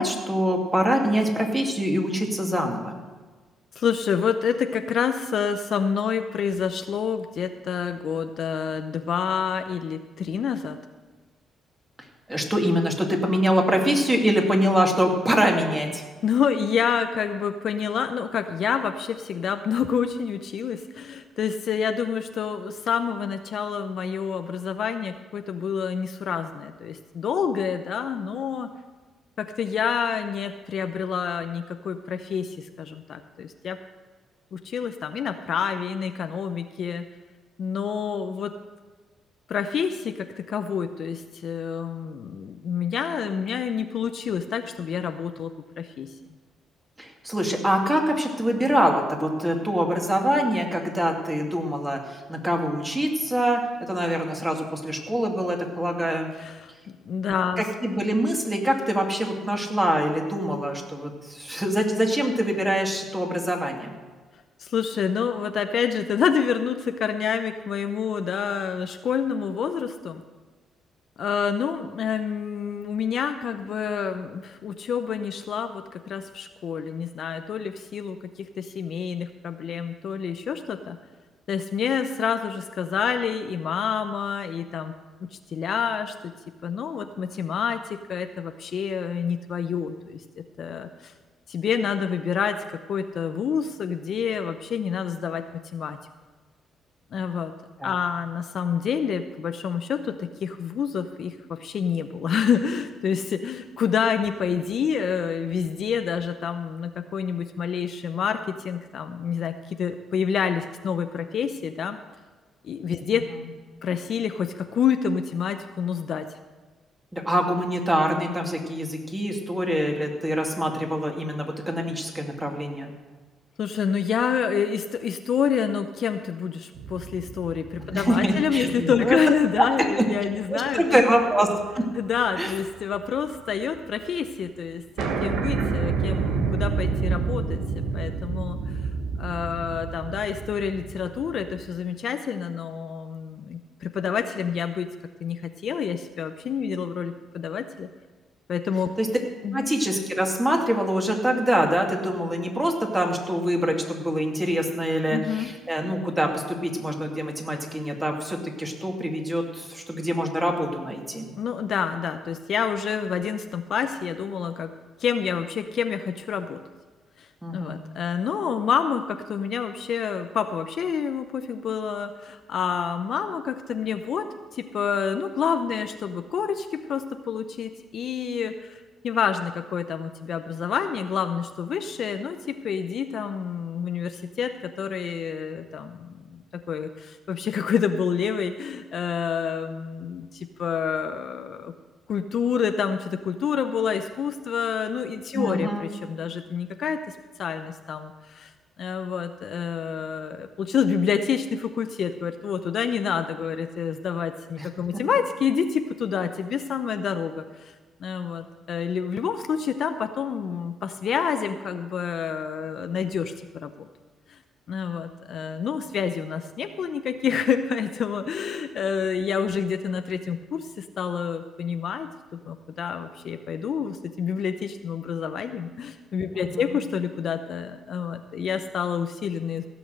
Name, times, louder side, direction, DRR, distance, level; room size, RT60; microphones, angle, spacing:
voice 1, 0.0-3.0 12.3-16.0 47.0-53.6 53.9-56.3 57.6-63.9 97.8-97.9 113.1-113.2 117.1-122.9 127.9-129.2 129.6-129.7 130.0-130.1 130.5-131.5 131.7-131.8 132.4-132.5 149.0-149.1 149.5-161.3 167.4-167.8 195.3-195.9 204.6-204.7 226.3-226.7, equal, 10° right, 2 dB, 2.4 m, -24 dB
voice 2, 3.7-10.8 16.2-28.7 29.4-33.8 34.5-37.1 37.6-38.5 39.5-46.1 56.4-56.7 57.1-57.7 64.6-70.2 71.2-81.0 81.5-84.9 85.2-86.3 86.6-91.1 91.5-92.6 92.9-95.5 95.7-96.0 97.1-97.5 97.8-112.0 112.6-113.3 113.8-116.3 123.6-131.0 131.9-138.8 139.2-144.9 145.2-147.9 148.5-148.9 149.4-149.7 155.1-155.5 161.4-164.7 165.0-166.6 167.2-186.4 186.7-191.7 192.1-197.0 197.4-198.5 198.8-207.7 208.0-213.3 213.6-213.9 214.3-214.4 214.7-229.7, left 7 dB, 60° left, 8 dB, 0.7 m, -28 dB
sound 1, 126.7-129.4 129.8-129.9 131.4-131.8 132.0-133.5 133.8-133.9 134.1-134.2 134.5-134.6 135.0-141.7, right 5 dB, 90° right, 1.3 m, -29 dB
16.5 x 6.1 x 7.7 m, 1.3 s
cardioid pair, 90°, 0 cm